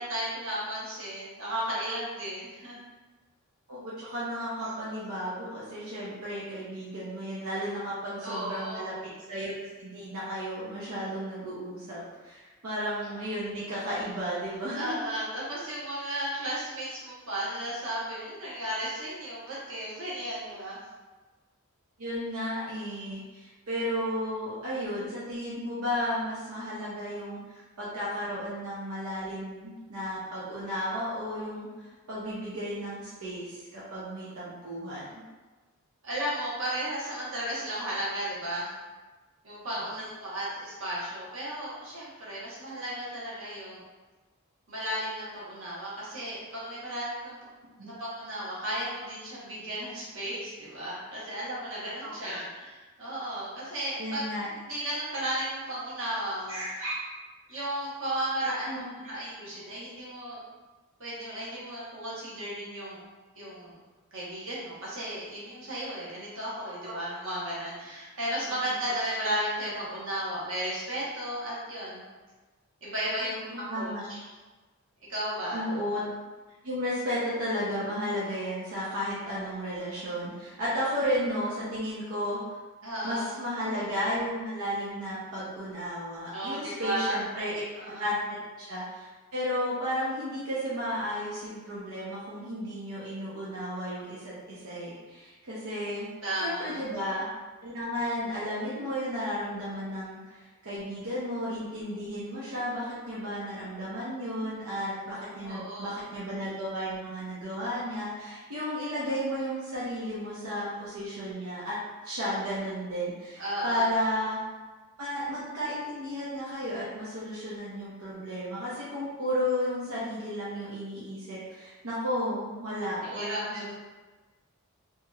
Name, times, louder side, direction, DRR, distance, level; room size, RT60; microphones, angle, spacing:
voice 1, 0.0-2.8 8.2-8.8 14.7-20.8 36.0-38.7 39.4-43.8 44.7-47.4 47.8-54.2 54.5-57.1 57.5-60.4 61.0-63.0 63.4-63.8 64.1-72.0 72.8-74.2 75.1-75.7 82.8-83.3 86.3-87.2 87.7-88.1 96.2-96.8 105.4-106.0 113.4-113.9 123.0-123.7, right 1 dB, 60° right, -7 dB, 1.0 m, -34 dB
voice 2, 3.7-8.9 9.3-9.5 9.8-15.0 22.0-35.1 47.8-47.9 51.8-52.4 54.0-54.5 58.7-58.8 68.8-68.9 73.2-74.0 75.5-76.0 76.6-82.4 83.0-87.7 88.0-88.2 88.6-96.1 96.4-97.2 97.6-111.8 112.0-114.4 115.0-123.5, equal, 85° right, -9 dB, 0.7 m, -33 dB
2.9 x 2.9 x 2.3 m, 1.2 s
head